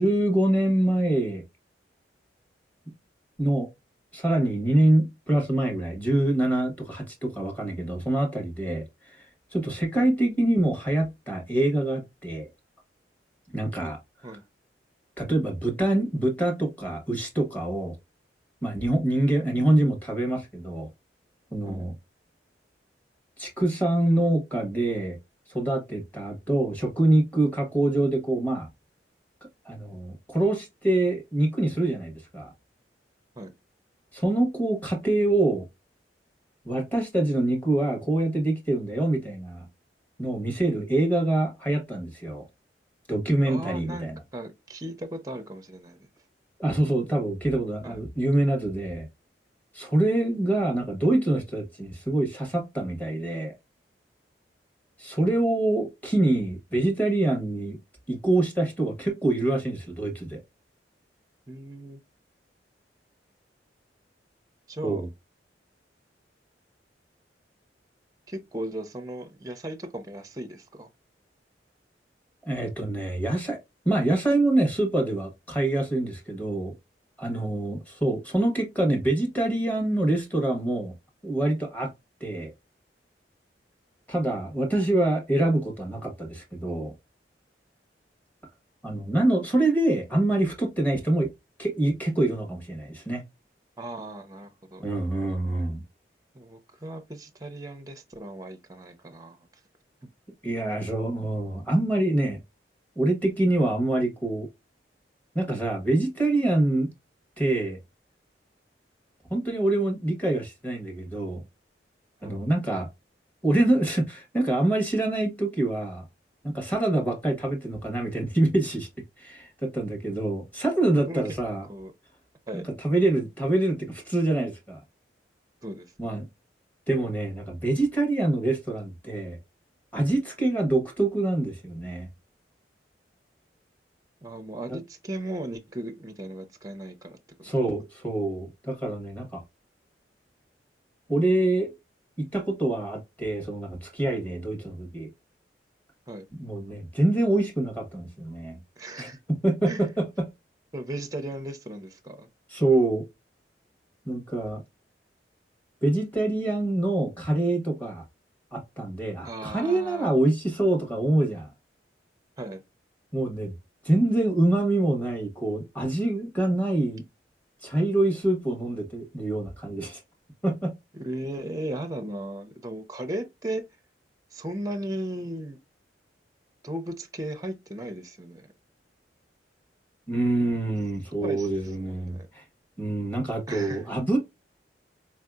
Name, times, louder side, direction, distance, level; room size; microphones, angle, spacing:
voice 1, 0.0-1.4 3.4-3.7 4.1-9.2 9.5-12.5 13.5-14.0 15.2-17.9 18.6-20.9 21.5-21.9 23.4-25.2 25.5-28.7 29.6-32.5 34.1-35.6 36.6-39.7 40.2-42.4 43.1-44.2 46.6-49.1 49.7-53.5 55.0-57.8 58.1-60.4 64.8-65.1 72.5-73.6 73.8-76.7 77.2-80.9 81.2-81.9 82.2-82.5 84.1-86.9 88.8-91.3 91.6-93.2 94.8-95.8 100.4-102.4 103.0-104.5 105.3-106.9 107.4-107.8 109.3-111.4 112.2-112.9 113.4-116.0 116.4-118.9 119.2-121.6 122.5-124.8 126.0-126.2 126.9-129.4 129.9-132.1 134.7-134.8 137.4-139.4 141.1-141.7 142.2-145.1 146.3-148.6 149.0-149.1 149.4-150.3 152.5-153.0 154.0-154.6 155.8-158.0 158.5-161.5 163.1-163.5 163.8-167.0 167.6-170.0 170.4-170.7 180.1-182.4 182.8-184.2, right 1 dB, 10° left, 1.1 m, -25 dB
voice 2, 43.4-46.1 47.8-48.0 61.5-62.0 64.7-65.0 68.3-70.9 93.8-94.8 96.3-99.5 100.0-100.1 112.2-112.4 120.9-121.3 121.7-121.9 122.5-122.6 125.6-126.2 134.2-137.2 146.1-146.3 148.8-149.2 149.7-149.9 150.7-152.3 159.2-160.1 162.4-162.6 170.9-173.6 174.3-175.6 176.6-178.5 181.2-182.3 183.5-183.9, right 1 dB, 20° right, 0.5 m, -36 dB
4.5 x 2.7 x 2.3 m
head